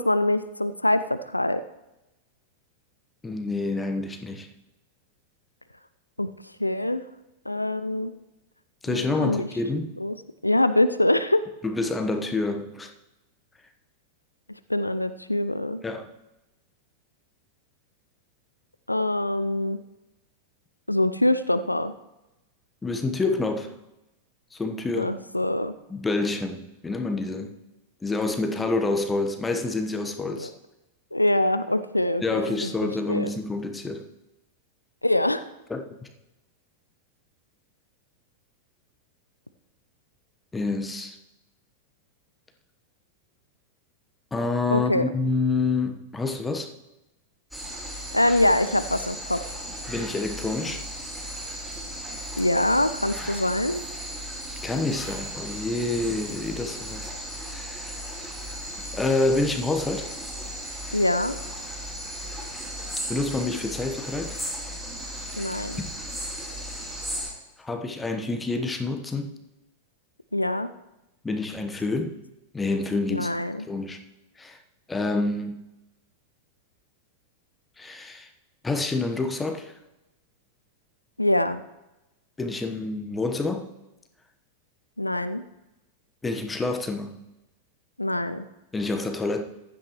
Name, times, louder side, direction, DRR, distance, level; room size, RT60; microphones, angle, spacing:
voice 1, 0.0-1.6 6.2-6.3 6.6-7.0 7.5-8.1 8.9-9.5 10.0-10.2 10.4-11.5 14.7-15.8 18.9-19.8 20.9-21.9 25.0-25.7 30.3-30.5 31.1-33.3 35.0-35.5 44.7-45.1 48.1-49.4 52.4-53.8 60.9-61.4 65.4-65.8 70.3-70.7 73.1-73.6 81.2-81.6 85.0-85.4 88.0-88.5, left 1 dB, 85° left, 12 dB, 0.4 m, -24 dB
voice 2, 3.2-4.5 8.8-9.9 11.6-12.9 15.8-16.1 22.8-23.7 24.5-25.1 25.9-27.6 28.0-30.5 32.2-34.1 35.7-35.8 40.5-41.2 44.3-46.7 49.9-50.8 54.6-57.1 57.4-58.0 58.9-60.1 63.1-64.4 65.8-65.9 67.6-69.3 71.2-72.2 72.5-73.3 73.7-74.0 74.4-74.6 74.9-75.6 77.8-78.3 78.6-79.7 82.4-83.7 86.2-87.2 88.7-89.4, left 3 dB, 10° left, 6 dB, 1.1 m, -28 dB
sound 1, 47.5-67.3, equal, 5° right, 4.7 m, -36 dB
15.0 x 11.5 x 3.1 m, 0.96 s
figure-of-eight pair, 90°, 0 cm